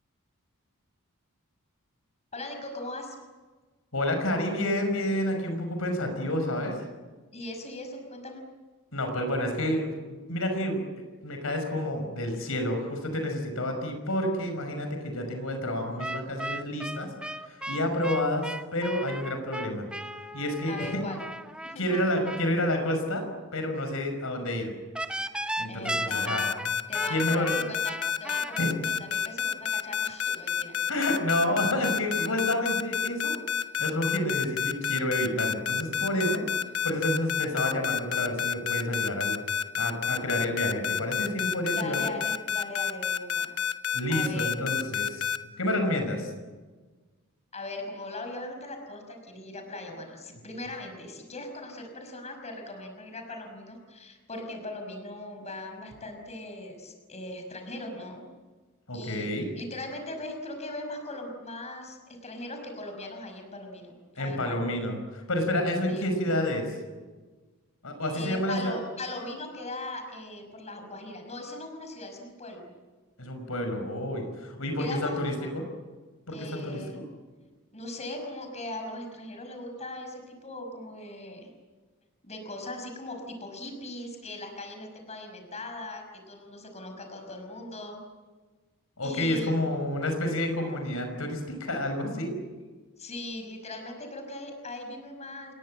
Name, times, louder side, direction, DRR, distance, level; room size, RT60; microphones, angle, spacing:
voice 1, 2.3-3.2 7.3-8.4 20.7-21.2 21.6-21.8 22.2-22.3 25.7-26.5 26.9-30.8 31.4-31.5 41.8-43.5 44.1-44.5 47.5-58.2 58.9-64.6 65.9-66.1 68.1-72.7 74.8-75.5 76.3-77.0 77.7-81.5 82.2-88.0 89.0-89.6 93.0-95.5, left 2 dB, 30° left, 4 dB, 5.8 m, -39 dB
voice 2, 3.9-6.8 8.9-10.8 11.2-17.1 17.5-19.9 20.3-21.0 21.8-23.2 23.5-24.7 25.6-26.7 27.1-27.5 28.6-28.7 30.9-33.4 33.8-36.4 36.8-39.4 39.8-42.1 43.9-45.3 45.6-46.3 58.9-59.5 64.2-66.8 67.8-68.8 73.2-75.6 76.3-77.0 89.0-92.3, left 1 dB, 70° left, 5 dB, 5.7 m, -29 dB
sound 1, 16.0-22.5 24.9-28.6, right 1 dB, 5° right, 1.1 m, -36 dB
sound 2, 26.1-45.4, left 8 dB, 90° left, 1.2 m, -28 dB
28.5 x 22.0 x 7.7 m, 1.3 s
head